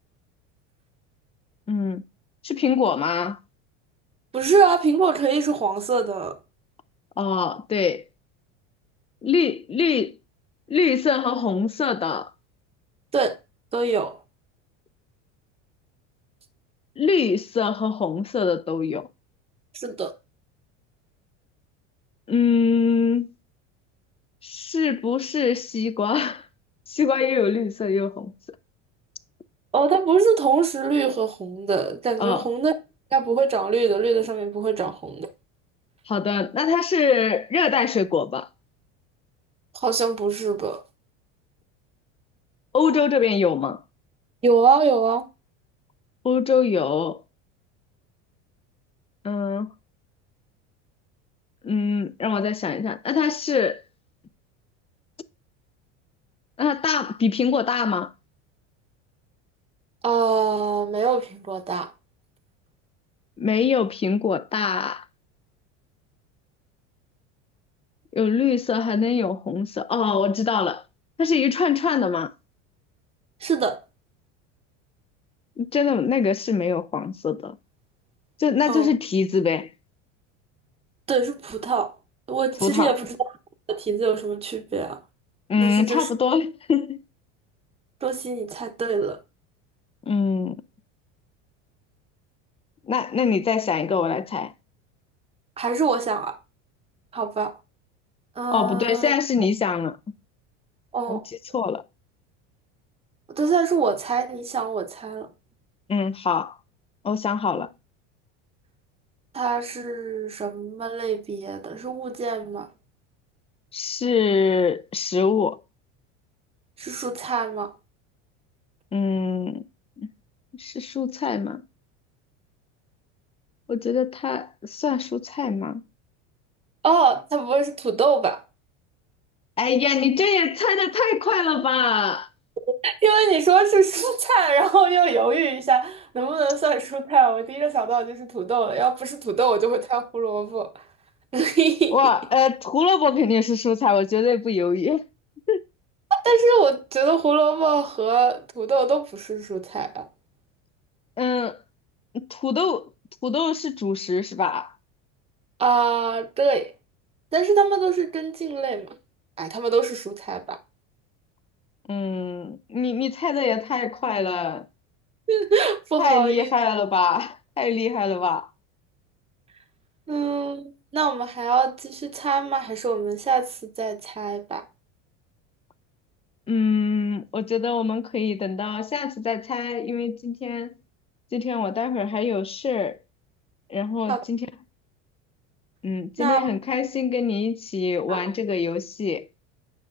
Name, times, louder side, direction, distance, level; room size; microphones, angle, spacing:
voice 1, 1.7-2.0 2.4-3.4 7.2-8.0 9.2-10.1 10.7-12.3 17.0-19.1 22.3-23.3 24.4-26.5 26.9-28.3 32.2-32.4 36.1-38.5 42.7-43.8 46.2-47.2 49.2-49.7 51.6-53.8 56.6-58.1 63.4-65.0 68.1-70.8 71.2-72.3 75.6-77.6 78.4-79.7 82.6-82.9 85.5-87.0 90.1-90.6 92.9-94.5 98.5-100.0 101.1-101.8 105.9-106.6 107.0-107.7 113.7-115.6 118.9-119.6 120.0-120.1 120.6-121.6 123.7-125.8 129.6-132.3 141.9-145.0 145.5-145.6 151.2-151.6 152.1-152.9 153.2-154.7 161.9-164.7 166.0-168.5 176.5-180.7 181.3-183.0 183.7-184.5 185.8-189.3, left 6 dB, 15° left, 0.5 m, -23 dB
voice 2, 4.3-6.4 13.1-13.4 13.7-14.2 19.7-20.1 29.7-32.7 33.1-35.3 39.7-40.8 44.4-45.3 60.0-61.9 73.4-73.8 78.7-78.9 81.1-81.9 82.3-83.2 83.7-85.0 85.6-86.1 88.0-89.2 95.6-96.4 97.1-97.6 98.4-99.1 100.9-101.2 103.4-105.3 107.5-107.7 109.3-112.7 116.8-117.7 126.8-128.4 132.8-140.8 141.3-141.9 146.1-150.1 155.6-156.7 157.3-158.9 159.4-160.6 165.3-166.5 170.1-174.6 184.1-184.2 186.2-186.5 188.1-188.2, right 5 dB, 15° right, 1.0 m, -22 dB
9.4 x 5.8 x 2.5 m
supercardioid pair, 105°, 36 cm